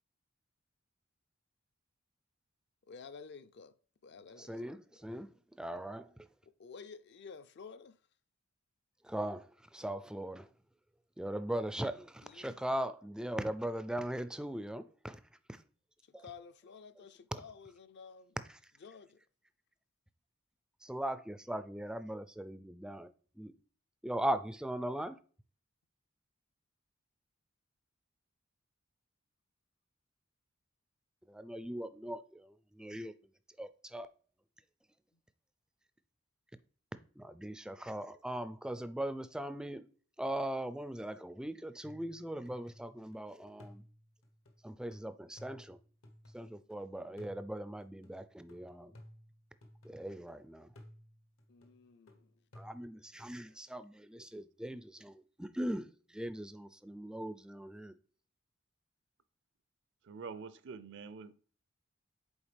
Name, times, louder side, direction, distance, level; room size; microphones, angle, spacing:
voice 1, 2.9-3.7 4.0-4.8 6.6-8.0 12.2-12.5 16.0-18.4 18.8-19.2 51.5-52.4 53.1-53.6, left 5 dB, 55° left, 0.5 m, -52 dB
voice 2, 4.4-6.3 9.0-9.5 9.7-10.5 11.2-15.2 15.5-15.6 16.1-16.2 17.3-17.4 20.8-23.1 23.4-23.5 24.0-25.2 31.3-33.1 33.6-34.1 37.2-39.9 40.2-43.8 44.6-45.8 46.3-48.9 49.8-50.7 52.6-57.9, right 1 dB, 5° right, 0.3 m, -39 dB
sound 1, 41.8-43.2 43.6-46.7 47.2-50.3 50.7-53.4, left 1 dB, 75° left, 1.0 m, -57 dB
voice 3, 60.0-61.3, right 5 dB, 60° right, 0.5 m, -46 dB
7.1 x 4.4 x 3.3 m
head